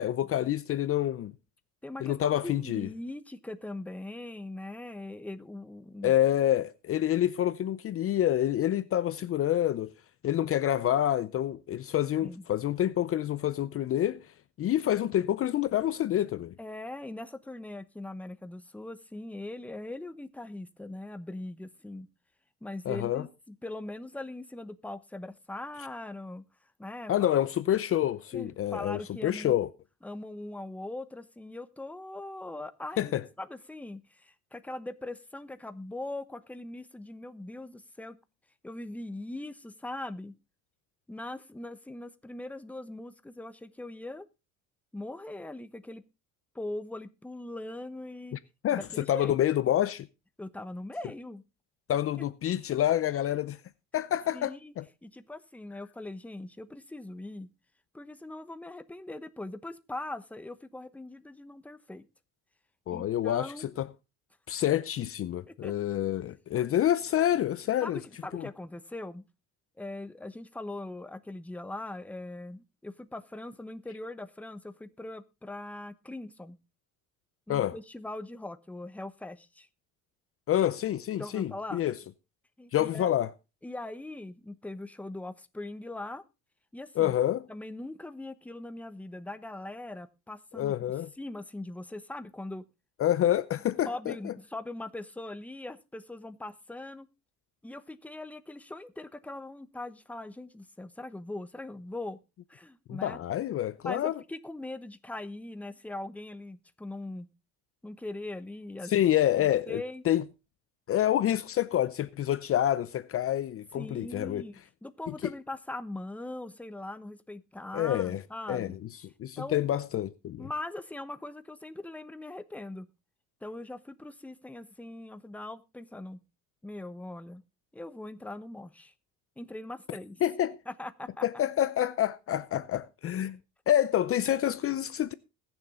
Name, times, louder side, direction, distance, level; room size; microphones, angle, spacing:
voice 1, 0.0-1.3 2.0-2.9 6.0-9.9 10.2-14.3 14.6-16.5 22.9-23.2 27.1-29.7 33.0-33.2 48.6-50.1 51.9-53.6 53.9-54.8 62.9-63.9 64.5-68.0 68.3-68.4 77.5-77.8 80.5-81.9 82.7-83.3 87.0-87.5 90.6-91.1 93.0-94.3 102.9-104.1 108.9-109.8 110.1-110.2 110.9-114.4 115.1-115.2 117.7-118.2 118.5-118.8 119.2-120.5 130.2-130.6 131.2-133.4 133.7-135.1, left 12 dB, 40° left, 0.6 m, -27 dB
voice 2, 1.8-6.1 12.2-12.4 16.6-22.1 22.6-26.4 26.8-27.1 28.3-29.6 30.0-38.2 38.6-40.3 41.1-44.3 44.9-46.0 46.5-48.4 48.7-49.4 50.4-51.4 54.3-54.7 55.0-57.5 57.9-62.0 62.9-63.8 65.5-65.7 67.8-69.2 69.8-76.6 77.5-79.7 81.2-81.8 82.6-83.1 83.6-86.2 86.7-87.1 87.5-90.7 91.2-92.6 93.8-97.1 97.6-102.2 102.5-103.2 103.8-107.3 107.8-109.1 109.4-110.0 113.7-118.8 119.4-119.7 120.4-122.9 123.4-126.2 126.6-127.4 127.7-128.9 129.4-130.2 130.7-131.3, left 2 dB, 5° left, 1.0 m, -41 dB
21.0 x 7.2 x 3.7 m
cardioid pair, 110°, 33 cm